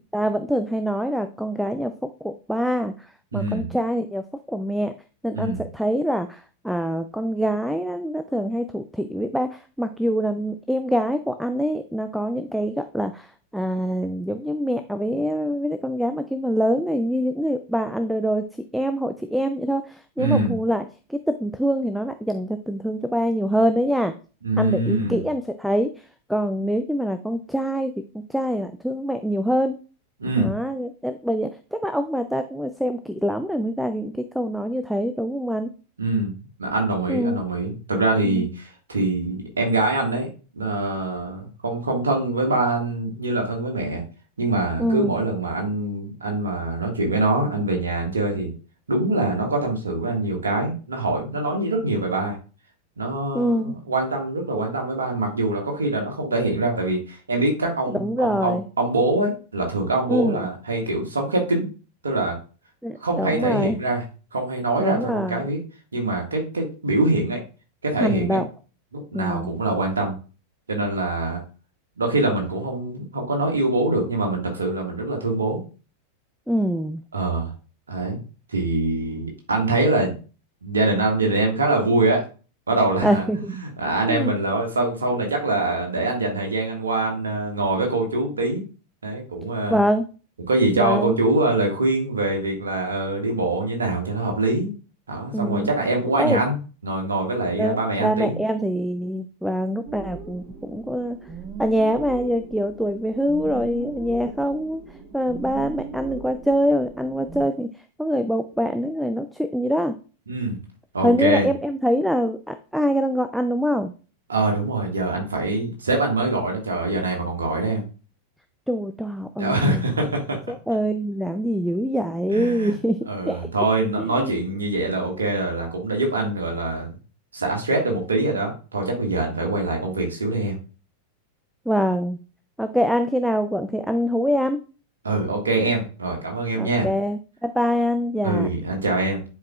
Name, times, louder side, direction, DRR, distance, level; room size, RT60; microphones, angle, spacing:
voice 1, 0.1-1.9 2.2-2.9 3.3-4.9 5.2-13.3 13.5-18.4 18.7-20.8 21.1-24.1 24.6-25.9 26.3-27.9 28.3-29.7 30.4-35.7 37.1-37.4 38.2-38.5 44.8-45.1 53.3-53.7 58.0-58.6 60.1-60.5 62.8-63.8 64.8-65.4 68.0-68.4 69.1-69.5 76.5-77.0 83.0-83.6 84.1-84.3 89.7-90.1 90.7-91.1 95.3-95.7 96.2-96.4 97.5-101.2 101.6-104.8 105.1-107.7 108.0-109.9 111.0-113.9 118.7-119.8 120.5-123.0 123.3-123.4 124.0-124.3 131.7-132.2 132.6-134.6 136.6-138.5, equal, ahead, 10 dB, 0.4 m, -24 dB
voice 2, 3.3-3.7 5.3-5.6 20.2-20.6 24.4-25.2 30.2-30.5 36.0-40.3 40.6-44.0 44.4-48.5 48.9-52.4 53.0-61.7 62.0-62.4 63.0-64.0 64.3-65.6 65.9-67.4 67.8-68.4 68.9-70.2 70.7-71.4 72.0-75.6 77.1-77.5 77.9-78.2 78.5-80.2 80.6-82.2 82.7-88.6 89.0-89.8 90.5-94.7 95.1-98.4 110.3-110.6 110.9-111.5 114.3-117.8 119.4-120.4 122.3-122.8 123.1-126.9 127.3-130.6 135.0-136.9 138.2-139.2, right 2 dB, 70° right, 1 dB, 1.7 m, -24 dB
sound 1, 99.9-107.5, right 5 dB, 25° right, 1.2 m, -39 dB
10.5 x 4.7 x 2.4 m, 0.36 s
figure-of-eight pair, 90°, 0 cm